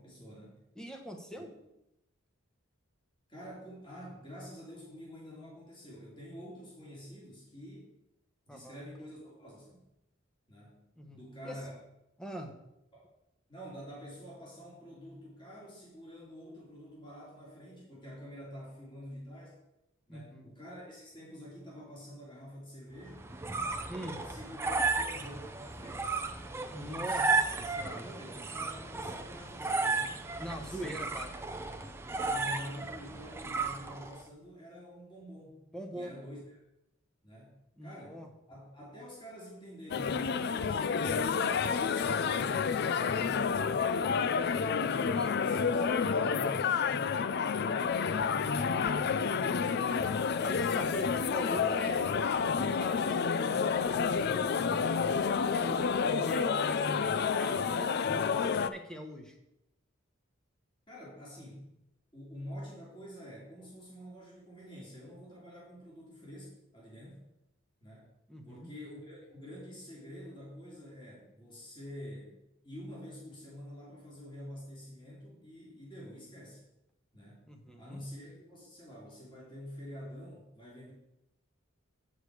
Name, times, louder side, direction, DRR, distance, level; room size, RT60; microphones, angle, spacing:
voice 1, 0.0-0.6 1.3-1.4 3.3-7.9 8.5-9.8 10.5-10.8 11.1-11.7 12.9-13.0 13.5-19.6 20.1-23.2 24.2-26.1 26.7-27.4 27.7-30.1 30.6-31.1 32.2-35.7 35.9-36.4 37.2-38.2 38.5-44.1 44.7-48.8 49.1-49.6 60.9-61.7 62.1-67.2 67.8-68.0 68.4-76.6 77.1-77.5 77.8-80.9, equal, 25° left, -5 dB, 3.0 m, -48 dB
voice 2, 0.7-1.5 8.5-8.9 11.0-11.2 11.4-11.6 12.2-12.5 20.1-20.5 23.9-24.2 26.7-28.1 30.4-31.3 35.7-36.1 37.8-38.3 45.1-45.3 49.8-50.1 50.4-52.1 52.6-55.9 56.3-59.4 68.3-68.7 77.5-78.0, right 1 dB, 5° left, 3 dB, 1.0 m, -43 dB
sound 1, 23.1-34.2, right 3 dB, 10° right, 0.5 m, -34 dB
sound 2, 39.9-58.7, left 6 dB, 50° left, 0.4 m, -29 dB
8.4 x 6.6 x 4.8 m, 0.87 s
head